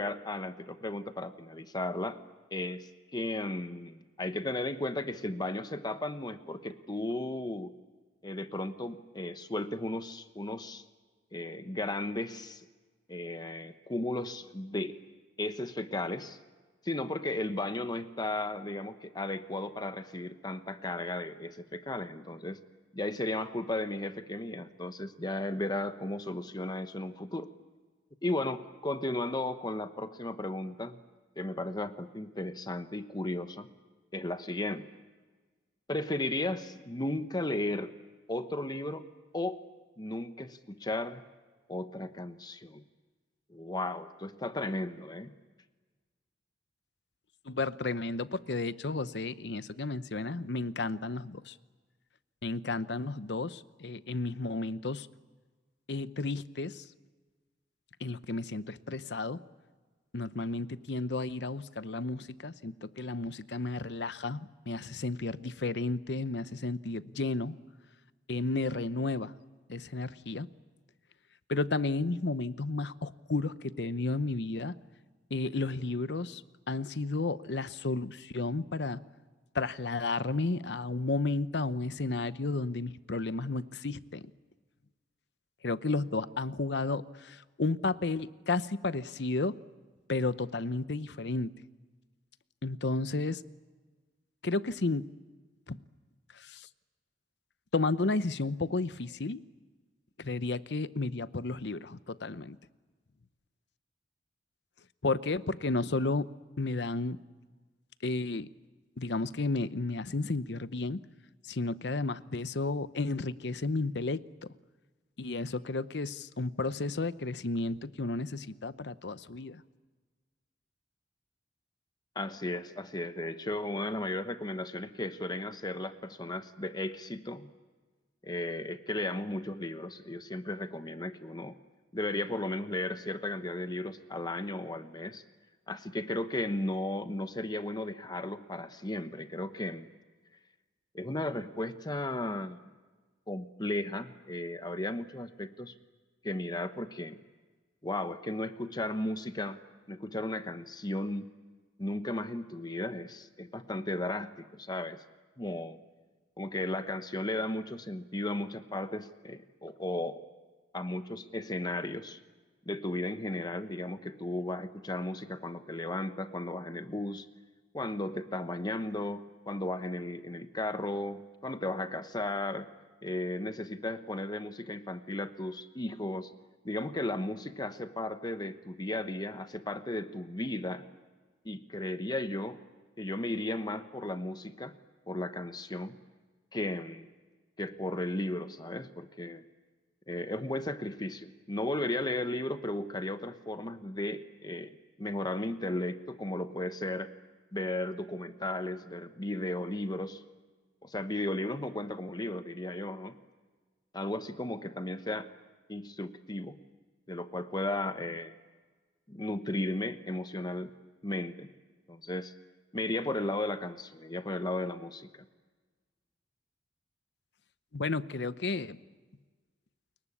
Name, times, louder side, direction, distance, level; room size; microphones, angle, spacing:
voice 1, 0.0-2.2 2.5-7.7 8.2-10.8 11.3-12.7 13.1-15.0 15.4-16.4 16.8-22.6 22.9-27.5 28.2-31.0 31.4-33.7 34.1-34.9 35.9-37.9 38.3-39.1 39.3-39.6 40.0-41.2 41.7-42.8 43.5-45.3 122.1-127.5 128.2-131.6 131.9-135.2 135.7-139.9 140.9-142.6 143.3-145.7 146.2-147.2 147.8-151.3 151.8-155.0 155.4-155.8 156.4-160.2 160.7-162.2 162.7-167.3 167.7-172.7 173.0-176.3 176.6-180.8 181.4-182.6 183.0-184.7 185.1-186.0 186.5-187.1 187.6-189.4 190.1-197.1 197.5-200.2 200.8-203.2 203.9-205.3 205.7-206.6 207.1-208.4 209.1-210.7 211.0-211.5 211.9-212.3 212.7-215.2, left 1 dB, 25° left, 1.0 m, -35 dB
voice 2, 47.5-51.6 52.4-55.1 55.9-56.8 58.0-59.4 60.1-67.6 68.3-69.3 69.7-70.5 71.5-74.7 75.3-76.4 76.7-79.0 79.5-84.2 85.6-89.6 90.1-91.5 92.6-93.4 94.4-95.1 95.7-95.8 96.3-96.7 97.7-99.4 100.2-102.6 105.0-106.3 106.6-107.2 108.0-108.5 109.0-111.0 111.4-114.2 115.2-119.6 217.7-218.8, left 3 dB, 75° left, 0.8 m, -32 dB
29.5 x 22.5 x 8.5 m
head